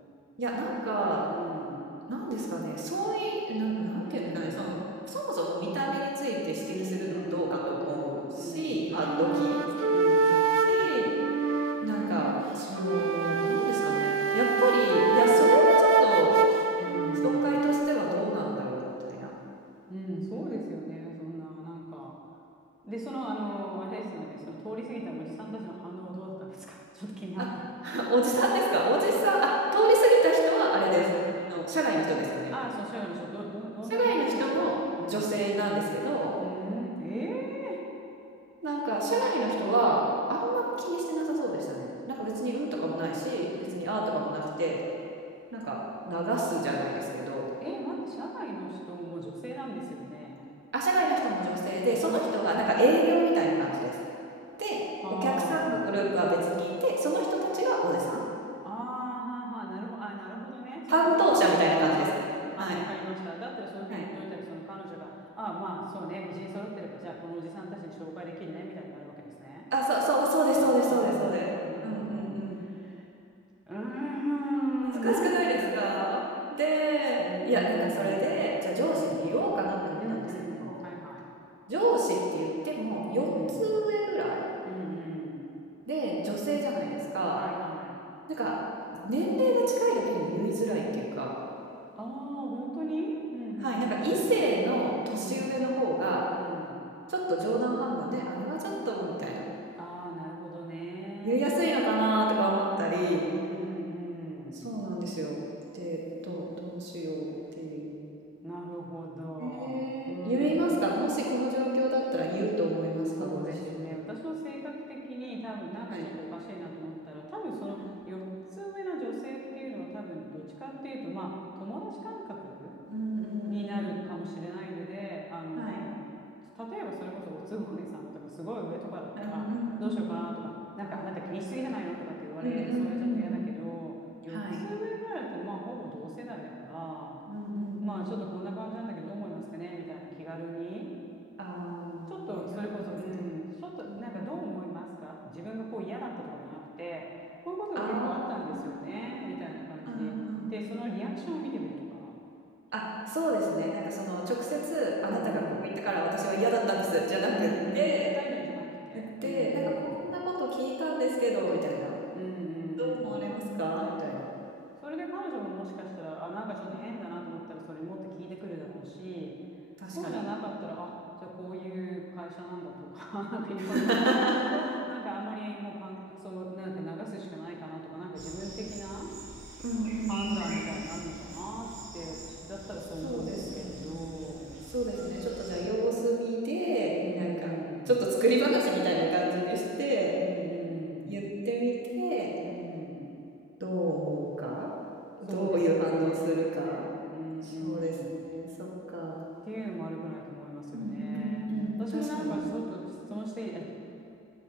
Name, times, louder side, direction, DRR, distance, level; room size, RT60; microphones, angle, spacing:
voice 1, 0.4-1.3 2.1-4.8 5.1-9.6 10.7-11.1 11.8-16.4 17.2-19.3 27.4-27.5 27.8-31.1 31.5-32.5 33.9-34.8 35.1-36.3 38.6-40.0 40.3-44.8 45.5-45.8 46.1-47.5 50.7-53.9 54.6-54.8 55.2-58.2 60.9-62.2 62.6-62.8 63.9-64.0 69.7-71.5 71.8-72.6 75.0-76.2 76.5-80.0 80.6-80.8 81.7-83.3 83.6-84.4 85.9-87.4 88.3-88.5 89.0-91.3 93.6-96.2 97.1-99.4 101.2-103.3 104.6-105.4 105.7-108.1 109.4-113.5 113.9-114.0 115.9-116.1 122.9-123.8 125.6-125.8 129.1-130.1 130.8-131.7 132.4-133.3 134.3-134.6 137.3-138.1 141.4-142.8 143.9-144.1 147.8-149.4 149.9-150.6 152.7-155.6 155.8-157.5 157.7-158.1 158.9-161.9 162.8-164.3 166.7-166.8 169.8-170.1 173.6-174.6 179.6-180.5 183.0-184.0 184.7-187.6 187.9-190.2 191.1-192.3 193.6-194.7 195.2-196.9 197.6-198.0 198.3-199.2 200.7-202.3, right 1 dB, 60° right, -2 dB, 0.9 m, -28 dB
voice 2, 1.3-1.9 4.0-4.6 6.7-7.5 7.8-9.4 9.9-11.0 16.7-17.4 19.9-22.1 22.8-27.6 29.1-29.2 30.9-31.3 32.5-35.4 36.4-37.8 47.6-50.5 52.0-52.1 55.0-55.9 58.6-62.1 62.5-69.7 70.6-72.3 72.7-73.0 73.7-75.8 77.2-78.4 78.7-79.1 80.0-81.3 83.1-83.6 84.6-85.5 87.4-88.0 92.0-94.4 95.1-95.5 96.3-96.9 99.8-101.4 103.3-104.7 108.4-110.7 113.1-118.2 118.5-121.3 121.6-122.8 123.5-126.0 126.5-129.4 129.8-130.5 130.8-133.9 134.2-137.2 137.8-140.9 142.1-150.1 150.5-152.1 155.1-155.6 157.2-160.0 162.1-163.2 164.8-169.3 169.8-170.9 171.2-179.1 180.1-184.6 187.0-188.0 190.2-191.2 192.4-193.1 195.2-198.1 199.4-201.5 201.8-203.7, right 1 dB, 5° right, -5 dB, 1.0 m, -38 dB
sound 1, 9.0-17.8, right 4 dB, 85° right, 0.5 m, -25 dB
sound 2, 178.2-185.7, right 2 dB, 40° right, 1.3 m, -45 dB
7.9 x 4.1 x 5.9 m, 2.6 s
head